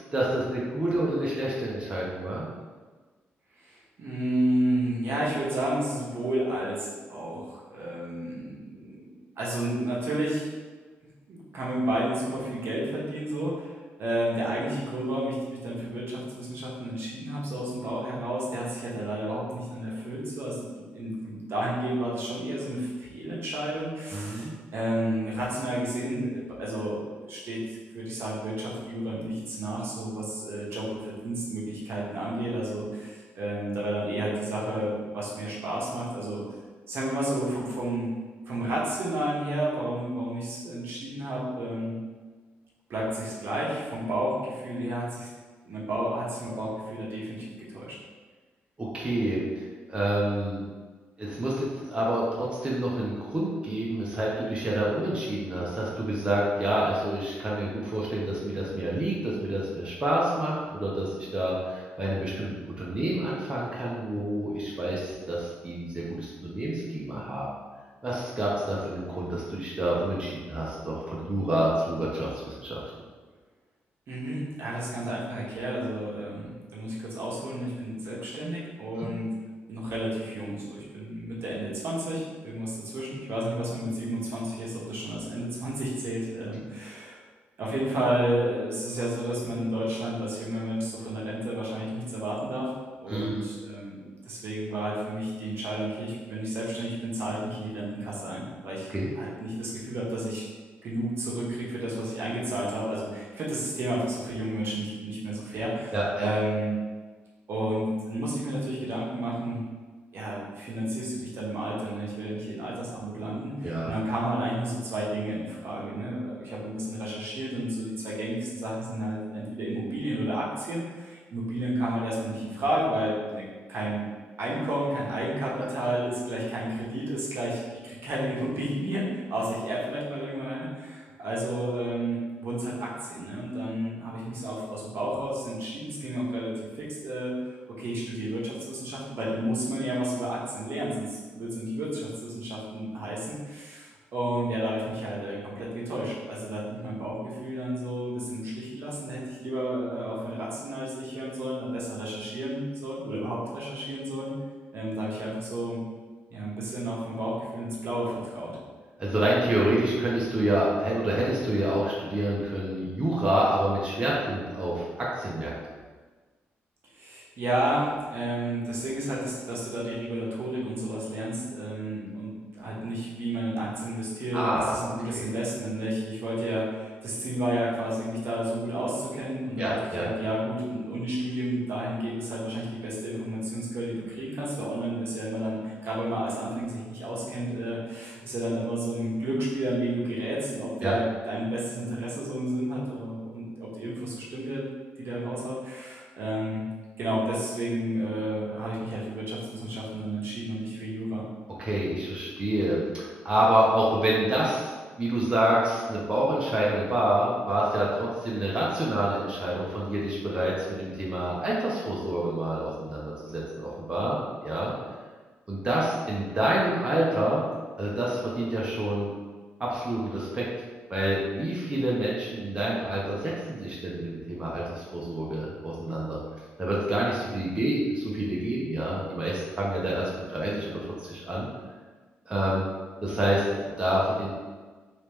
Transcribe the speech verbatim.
dass das eine gute oder eine schlechte Entscheidung war? Hm, ja, ich würde sagen, sowohl als auch. Ähm, also natürlich kann man mit beiden super viel Geld verdienen so. Ähm, der eigentliche Grund, warum ich mich dann für Wirtschaftswissenschaften entschieden habe, so aus dem Bauch heraus, der hat sich halt leider überhaupt nicht dann erfüllt so. Also in dahingehend war das schon eher so eine Fehlentscheidung. Mhm. Ähm, rational gesehen, also steht, würde ich sagen, Wirtschaft Jura nichts nach, so was äh, Job- und Verdienstmöglichkeiten angeht. Also ähm, da wäre dann eher die Sache, was mir Spaß macht. Also sagen wir mal so vom, vom, vom Rationalen her, warum, warum ich es entschieden habe, ähm, bleibt sich gleich. Vom Bauchgefühl her hat sich mein, Bauch, hat sich mein Bauchgefühl da definitiv getäuscht. Okay, ähm, jetzt muss es aber trotzdem noch einen Grund geben, weshalb du dich ja da umentschieden hast. Hast du gesagt: „Ja, also ich kann mir gut vorstellen, dass mir das mehr liegt, dass mir das mehr Spaß macht oder dass ich da bei einem bestimmten Unternehmen anfangen kann, wo ich weiß, dass die 'n sehr gutes Unternehmensklima haben?“ Was gab's da für 'nen Grund, dass du dich da umentschieden hast, doch von Jura zu Wirtschaftswissenschaften? Mhm. Ja, das ist ganz einfach erklärt. Also, ähm, da muss ich kurz ausholen. Ich bin selbstständig Mhm. und noch relativ jung. So, ich bin Mitte, Ende zwanzig, irgendwas dazwischen. Ich weiß nicht, was man mit siebenundzwanzig ist, ob das schon als Ende zwanzig zählt. Ähm, auf jeden Fall ist es ja so, dass man in Deutschland als junger Mensch so von der Rente wahrscheinlich nichts erwarten darf. Und Mhm. ähm, deswegen war halt für mich die Entscheidung, okay, ich, wenn ich selbstständig bin, zahle ich nicht in die Rentenkasse ein, weil ich Okay. halt nicht das Gefühl habe, dass ich genug zurückkriege für das, was ich eingezahlt habe. Also ich finde das System einfach so für junge Menschen nicht, nicht mehr so fair. Ja, ja. Ähm, und dann muss ich mir natürlich Gedanken machen, ja, wie finanzierst du dich dann im Alter? Ne? Ich will ja nicht in Altersarmut landen. Und Ja. dann kamen halt eigentlich nur so zwei Dinge in Frage. Ne? Ich habe ein bisschen recherchiert und so die zwei gängigsten Sachen sind halt entweder Immobilien oder Aktien. Immobilien kam halt erstmal nicht in Frage, weil ne, kein Einkommen, kein Eigenkapital ist gleich kein Kredit, ist gleich, ich kriege keine Immobilie, außer ich erbe vielleicht mal irgendwann eine. Also ähm, wurden es halt Aktien. Ne? Und dann habe ich mich so auf, aus dem Bauch raus entschieden, es ging auch relativ fix. Äh, okay, ich studiere Wirtschaftswissenschaften, weil dann muss man ja was über Aktien lernen, sonst würde es nicht Wirtschaftswissenschaften heißen. Und ja, da habe ich mich halt äh, komplett getäuscht. Also da hat mich mein Bauchgefühl dann so ein bisschen im Stich gelassen. Da hätte ich lieber äh, auf mein rationales Ich hören sollen und besser recherchieren sollen oder überhaupt recherchieren sollen. Ähm, da habe ich einfach so ja, ein bisschen auf mein Bauchgefühl ins Blaue vertraut. Also rein theoretisch könntest du ja hä oder hättest du ja auch studieren können Jura, aber mit Schwerpunkt auf Aktienmärkte. Ja, ähm, das Ding ist halt, dass, dass du da die Regulatorik und sowas lernst ähm, und halt nicht, wie man in Aktien investiert und was ist ein Ah, gutes okay. Investment. Ne? Ich, ich wollte ja, das Ziel war ja quasi, mich da so gut auszukennen und dann dachte Ja, ich ja. halt, ja gut, ein Unistudium dahingehend ist halt wahrscheinlich die beste Informationsquelle, die du kriegen kannst, weil online ist ja immer dann, gerade wenn man als Anfänger sich nicht auskennt, äh, ist ja dann immer so ein Glücksspiel, an dem du gerätst und ob Ja. der dein bestes Interesse so im Sinn hat oder, und ob die Infos so stimmt, die der raushaut. Ähm, genau, deswegen äh, habe ich mich halt für Wirtschaftswissenschaften dann entschieden und nicht für Jura. Okay, ich verstehe. Aber auch wenn das, wie du sagst, 'ne Bauchentscheidung war, war es ja trotzdem 'ne rationale Entscheidung von dir, dich bereits mit dem Thema Altersvorsorge mal auseinanderzusetzen offenbar, ja? Und das in deinem Alter, also das verdient ja schon absoluten Respekt, weil wie viele Menschen in deinem Alter setzen sich denn mit dem Thema Altersvorsorge auseinander? Da wird's gar nicht so viele ge so viele geben, ja? Die meisten fangen ja da erst mit dreißig oder vierzig an. Ähm, das heißt, da verdient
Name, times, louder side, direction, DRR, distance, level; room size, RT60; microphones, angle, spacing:
voice 1, 0.1-2.5 24.1-24.5 48.8-50.6 51.2-67.5 68.0-72.8 79.0-79.1 93.1-93.4 98.9-99.1 105.9-106.3 113.6-113.9 125.6-125.7 159.0-165.5 174.3-175.3 179.6-180.0 190.8-190.9 201.6-214.2 214.4-214.7 215.5-217.4 217.8-219.1 219.6-220.4 220.9-226.2 226.6-231.5 232.3-232.6 233.0-234.3, right 1 dB, 25° right, -5 dB, 0.7 m, -28 dB
voice 2, 3.6-9.1 9.4-10.5 11.3-20.7 20.9-36.4 36.9-38.1 38.5-42.0 42.9-45.3 45.6-47.5 47.7-48.0 74.1-79.3 79.7-87.2 87.6-92.7 93.0-98.9 99.2-100.4 100.8-106.7 107.5-109.6 110.1-123.4 123.7-124.0 124.4-154.3 154.7-155.8 156.3-158.6 166.9-194.6 195.0-196.6 197.0-201.2, right 1 dB, 65° right, -4 dB, 1.0 m, -31 dB
3.0 x 3.0 x 3.4 m, 1.4 s
cardioid pair, 110°, 4 cm